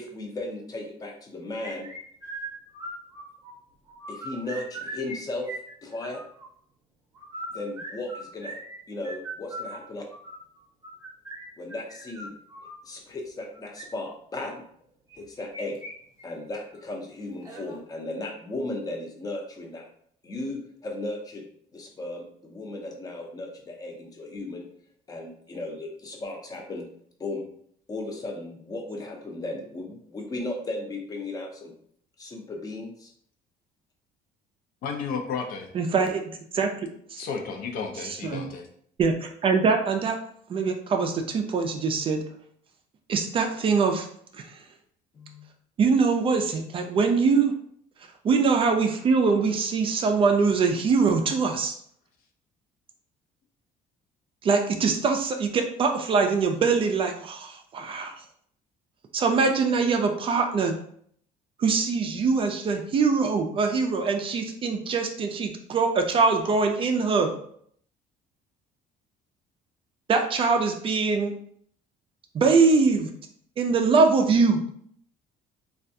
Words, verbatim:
We then take it back to the man. If he nurtured himself prior, then what is gonna, you know, what's gonna happen up when that seed hits that, that spark, bam, hits that egg, and that becomes a human form, and then that woman then is nurturing that. You have nurtured the sperm, the woman has now nurtured the egg into a human, and you know, the, the sparks happen, boom, all of a sudden, what would happen then? Would, would we not then be bringing out some super beings? When you were brother. In fact, exactly. Sorry, go on, you go on there. So, you go on there. Yeah, and that, and that maybe covers the two points you just said. It's that thing of, you know, what is it? Like when you, we know how we feel when we see someone who's a hero to us. Like it just does, you get butterflies in your belly, like, oh, wow. So imagine now you have a partner who sees you as a hero, a hero, and she's ingesting, she's grow, a child growing in her. That child is being bathed in the love of you.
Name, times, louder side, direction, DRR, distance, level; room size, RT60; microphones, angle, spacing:
voice 1, 0.0-1.9 4.1-5.5 5.8-6.2 7.5-8.6 8.9-10.0 11.6-12.3 12.8-14.6 15.1-15.8 16.2-19.8 20.2-21.4 21.7-24.7 25.1-26.9 27.2-27.4 27.9-31.7 32.2-33.1 45.1-45.5, left 2 dB, 25° left, 1 dB, 0.6 m, -35 dB
sound 1, 1.6-3.5 3.9-5.2 5.4-6.5 7.1-12.8 13.5-13.8 15.1-15.9 16.2-16.3 16.7-16.8 17.4-17.8, right 1 dB, 20° right, 0.7 m, -39 dB
voice 2, 34.8-35.7 37.2-38.7, left 5 dB, 65° left, 4 dB, 0.6 m, -32 dB
voice 3, 35.7-36.2 36.5-36.7 37.1-37.2 38.3-38.4 39.0-40.2 40.5-42.2 43.1-44.1 44.4-44.5 45.8-47.5 48.2-51.7 54.4-58.2 59.1-60.7 61.6-67.3 70.1-71.3 72.3-73.1 73.6-74.6, right 4 dB, 35° right, 4 dB, 0.3 m, -23 dB
3.3 x 2.3 x 2.6 m, 0.63 s
cardioid pair, 150°, 16 cm